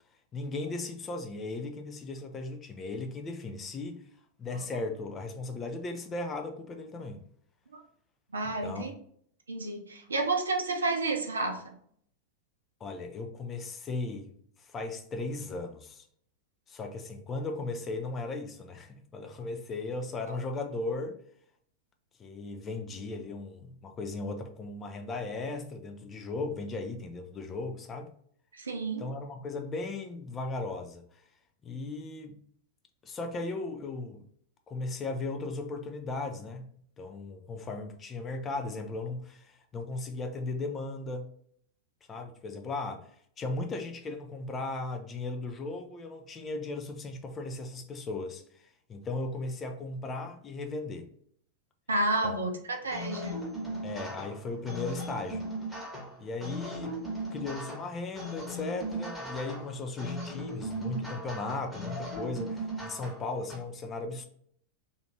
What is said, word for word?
Ninguém decide sozinho, é ele quem decide a estratégia do time, é ele quem define. Se der certo, a responsabilidade é dele, se der errado, a culpa é dele também. Ah, Então, entendi. Entendi. E há quanto tempo você faz isso, Rafa? olha, eu comecei faz três anos. Só que assim, quando eu comecei não era isso, né? Quando eu comecei eu só era um jogador que vendia ali um- uma coisinha ou outra como uma renda extra dentro de jogo, vendia item dentro do jogo, sabe? Então Sim. era uma coisa bem vagarosa. E só que aí eu, eu comecei a ver outras oportunidades, né? Então, conforme tinha mercado, exemplo, eu não, não conseguia atender demanda, sabe? Tipo, exemplo, ah, tinha muita gente querendo comprar dinheiro do jogo e eu não tinha dinheiro suficiente para fornecer essas pessoas. Então eu comecei a comprar e revender. Ah, Então, boa estratégia. é, aí foi o primeiro estágio. E aí criou-se uma renda, etcétera. E aí começou a surgir times, muito campeonato, muita coisa. Em São Paulo, assim, é um cenário absurdo.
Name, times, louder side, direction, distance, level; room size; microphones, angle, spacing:
voice 1, 0.3-4.0 4.4-7.2 8.5-8.8 12.8-14.3 14.6-16.0 16.7-21.2 22.2-28.1 29.0-31.2 31.6-32.4 33.0-34.2 34.7-41.3 42.1-43.1 43.4-51.1 52.2-52.4 53.8-55.4 56.2-57.0 57.3-64.3, left 3 dB, 25° left, 0.4 m, -37 dB
voice 2, 8.3-8.9 9.5-11.6 20.3-20.4 28.6-29.0 51.9-53.4, right 2 dB, 75° right, 0.5 m, -30 dB
sound 1, 52.9-63.6, right 1 dB, 5° left, 1.0 m, -38 dB
2.6 x 2.4 x 3.2 m
figure-of-eight pair, 90°, 0 cm